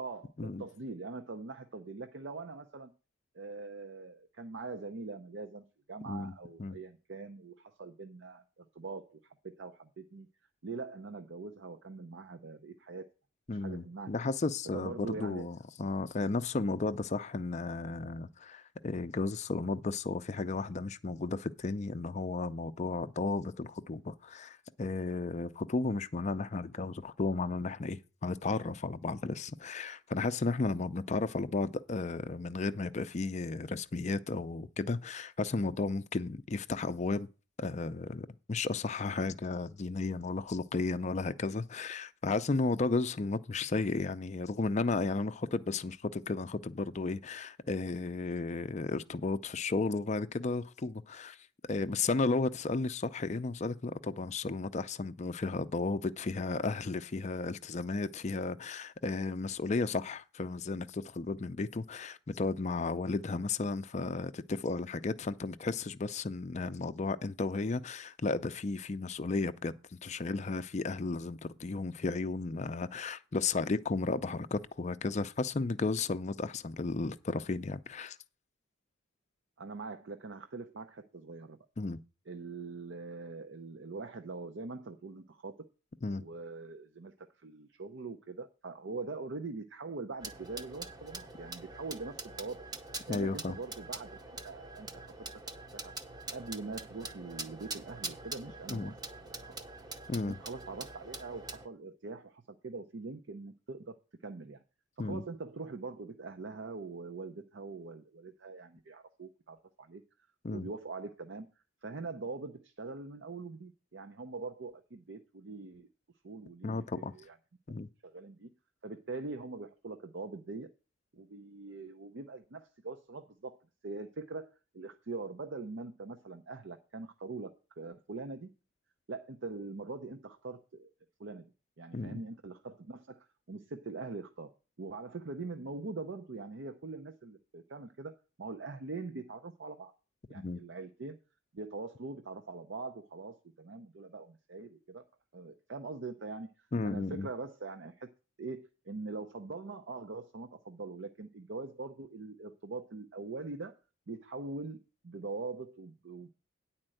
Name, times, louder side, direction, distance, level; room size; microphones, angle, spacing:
voice 1, 0.0-2.9 3.3-10.3 10.6-13.0 13.5-14.1 14.7-15.5 79.6-81.6 82.3-85.7 86.2-92.7 93.1-95.1 95.5-95.9 96.3-99.0 99.2-99.7 100.3-104.0 104.2-104.6 105.0-110.0 110.5-111.5 111.8-115.9 116.2-117.4 117.7-117.8 118.0-118.5 118.8-120.7 121.1-123.6 123.8-128.5 129.1-130.9 131.2-131.5 131.8-134.5 134.8-139.9 140.3-141.2 141.5-145.0 145.3-146.5 146.8-148.1 148.4-153.7 154.1-156.3, right 3 dB, 60° right, 0.6 m, -43 dB
voice 2, 13.5-37.3 37.6-51.4 51.7-69.7 70.0-78.2 81.8-82.0 86.0-86.2 93.1-93.6 98.7-98.9 100.1-100.3 105.0-105.2 110.4-110.7 116.6-117.1 117.7-117.9 131.9-132.2 140.3-140.6 146.7-147.3, left 3 dB, 35° left, 0.4 m, -34 dB
sound 1, 90.2-101.7, right 2 dB, 20° right, 0.8 m, -44 dB
9.9 x 4.3 x 7.7 m
head